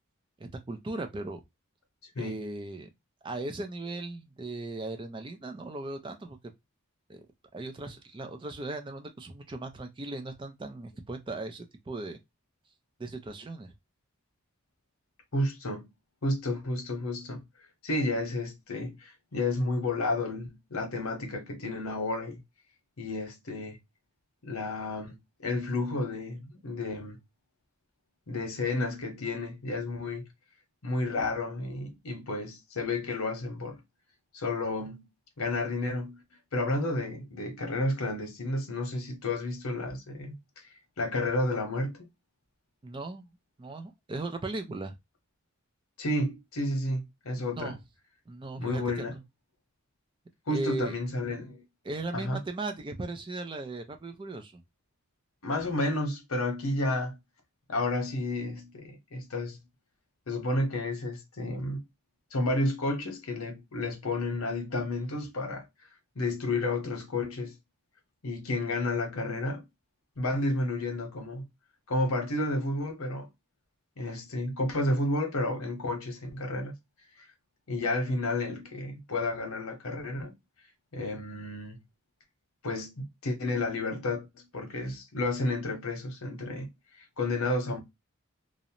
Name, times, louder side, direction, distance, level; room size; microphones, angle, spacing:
voice 1, 0.4-1.4 2.2-2.9 3.2-6.4 7.1-7.2 7.5-12.2 13.0-13.7 42.8-43.3 43.6-45.0 47.4-47.8 48.3-49.1 50.5-50.9 51.8-54.6, right 2 dB, 25° right, 0.3 m, -37 dB
voice 2, 15.3-15.9 16.2-17.4 17.8-22.4 23.0-23.8 24.4-27.2 28.3-30.3 30.8-33.8 34.3-35.0 35.4-36.2 36.5-40.3 41.0-42.0 46.0-47.7 48.6-49.1 50.5-51.6 52.1-52.4 55.4-57.2 57.7-59.6 60.3-61.8 62.3-65.6 66.2-67.5 68.2-69.6 70.2-71.4 71.9-73.3 74.0-76.7 77.7-80.3 80.9-81.8 82.6-86.7 87.2-87.8, left 2 dB, 85° left, 0.8 m, -31 dB
2.5 x 2.0 x 2.7 m
head